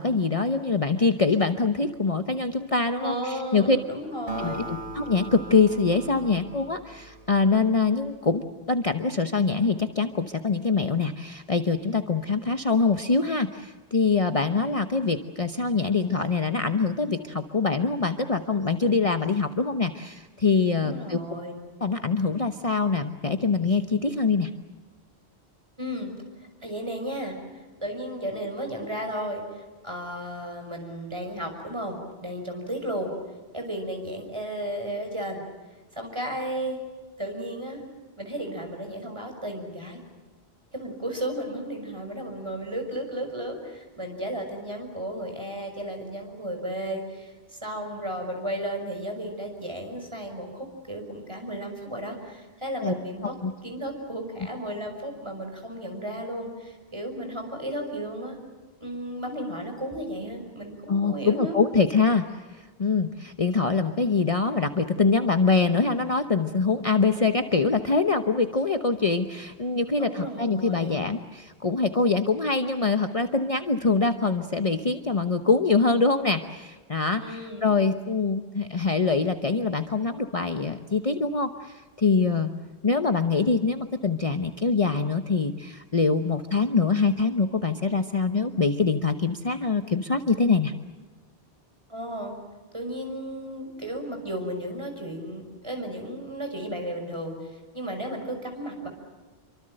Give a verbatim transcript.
cái gì đó giống như là bạn tri kỷ, bạn thân thiết của mỗi cá nhân chúng ta, đúng hông? Nhiều khi Ờ, đúng rồi. thâu nhãn cực kỳ s dễ xao nhãng luôn á. À, nên, a, nhưng cũng bên cạnh cái sự xao nhãng thì chắc chắn cũng sẽ có những cái mẹo nè. Bây giờ chúng ta cùng khám phá sâu hơn một xíu ha. Thì, à, bạn nói là cái việc, à, xao nhãng điện thoại này là nó ảnh hưởng tới việc học của bạn, đúng hông bạn? Tức là không bạn chưa đi làm mà đi học, đúng hông nè? Thì, ờ, Đúng kiểu, rồi. là nó ảnh hưởng ra sao nè? Kể cho mình nghe chi tiết hơn đi nè. Ừm, à, vậy nè nha, tự nhiên dạo này mới nhận ra thôi, ờ, mình đang học, đúng hông? Đang trong tiết luôn, cái viên đang giảng ê, ê, ê ở trên, xong cái tự nhiên á, mình thấy điện thoại mình nó nhảy thông báo ti một cái, cái mình cúi xuống mình bấm điện thoại, bắt đầu mình ngồi mình lướt, lướt, lướt, lướt, mình trả lời tin nhắn của người A, trả lời tin nhắn của người B. Xong rồi mình quay lên thì giáo viên đã giảng sang một khúc, kiểu, cũng cả mười lăm phút rồi đó, thế là mình bị mất kiến thức của cả mười lăm phút mà mình không nhận ra luôn, kiểu, mình hông có ý thức gì luôn á. Ừm, bấm điện thoại nó cuốn như vậy á, mình cũng Ờ, hông hiểu đúng là nữa. cuốn thiệt ha. Ừm, điện thoại là một cái gì đó mà đặc biệt là tin nhắn bạn bè nữa ha, nó nói từng s huống A, B, C các kiểu là thế nào cũng bị cuốn theo câu chuyện. Ừm, nhiều khi là Đúng thật ra nhiều khi bài rồi. giảng cũng thầy cô giảng cũng hay, nhưng mà thật ra tin nhắn thường thường đa phần sẽ bị khiến cho mọi người cuốn nhiều hơn, đúng hông nè? Đó, Ừm. rồi, ừm, hệ hệ lụy là, kiểu như là, bạn không nắm được bài, à, chi tiết, đúng hông? Thì, ờ, nếu mà bạn nghĩ đi, nếu mà cái tình trạng này kéo dài nữa thì liệu một tháng nữa, hai tháng nữa của bạn sẽ ra sao nếu bị cái điện thoại kiểm sát ơ, kiểm soát như thế này nè? Ờ, tự nhiên, kiểu, mặc dù mình vẫn nói chuyện ê, mình vẫn nói chuyện với bạn bè bình thường, nhưng mà nếu mình cứ cắm mặt vào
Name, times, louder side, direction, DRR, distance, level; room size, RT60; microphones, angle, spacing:
voice 1, 0.0-3.8 4.4-8.4 8.7-21.2 21.8-24.5 52.8-52.9 53.4-53.5 60.9-62.3 62.8-82.5 82.8-90.7, left 4 dB, 35° left, 7 dB, 1.0 m, -24 dB
voice 2, 3.0-4.7 20.8-21.5 25.8-26.1 26.4-33.1 33.5-35.4 35.9-36.8 37.2-37.8 38.2-40.0 40.7-53.3 53.6-58.4 58.8-61.6 69.9-71.0 77.2-77.7 91.9-92.3 92.7-98.9, right 1 dB, 25° right, 4 dB, 5.8 m, -34 dB
Acoustic guitar, 4.3-7.9, right 2 dB, 60° right, 2.0 m, -39 dB
27.5 x 24.5 x 7.8 m, 1.3 s
omnidirectional pair, 1.1 m